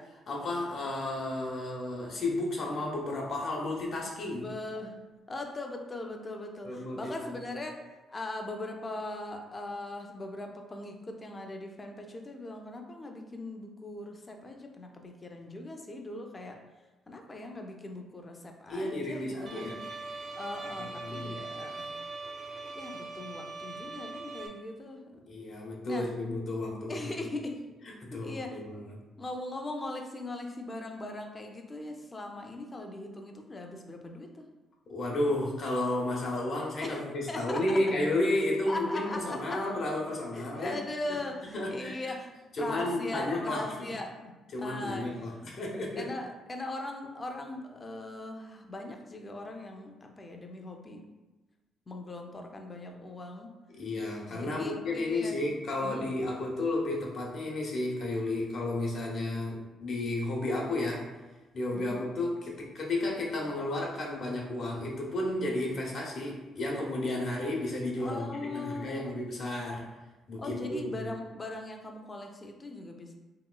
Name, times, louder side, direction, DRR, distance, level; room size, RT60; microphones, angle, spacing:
voice 1, 0.3-4.5 6.6-7.3 18.7-19.8 20.8-21.4 25.2-27.3 28.1-29.0 34.9-40.8 41.5-42.0 42.5-43.7 44.5-46.1 53.8-61.1 61.5-69.9 70.3-71.1, left 2 dB, 60° left, -2 dB, 0.8 m, -32 dB
voice 2, 4.4-5.0 5.3-16.6 17.1-19.7 20.3-21.9 22.7-25.2 25.9-26.1 26.9-27.7 28.1-28.6 29.2-34.5 36.8-37.9 38.7-39.7 40.3-42.3 42.6-44.3 44.6-45.2 46.0-51.0 51.9-53.6 54.3-55.4 55.8-56.1 61.7-62.1 68.0-69.3 70.4-73.2, left 2 dB, 30° left, 3 dB, 0.4 m, -40 dB
Bowed string instrument, 19.5-24.5, right 3 dB, 50° right, 0.4 m, -41 dB
3.0 x 2.9 x 2.2 m, 1.1 s
cardioid pair, 90°, 0 cm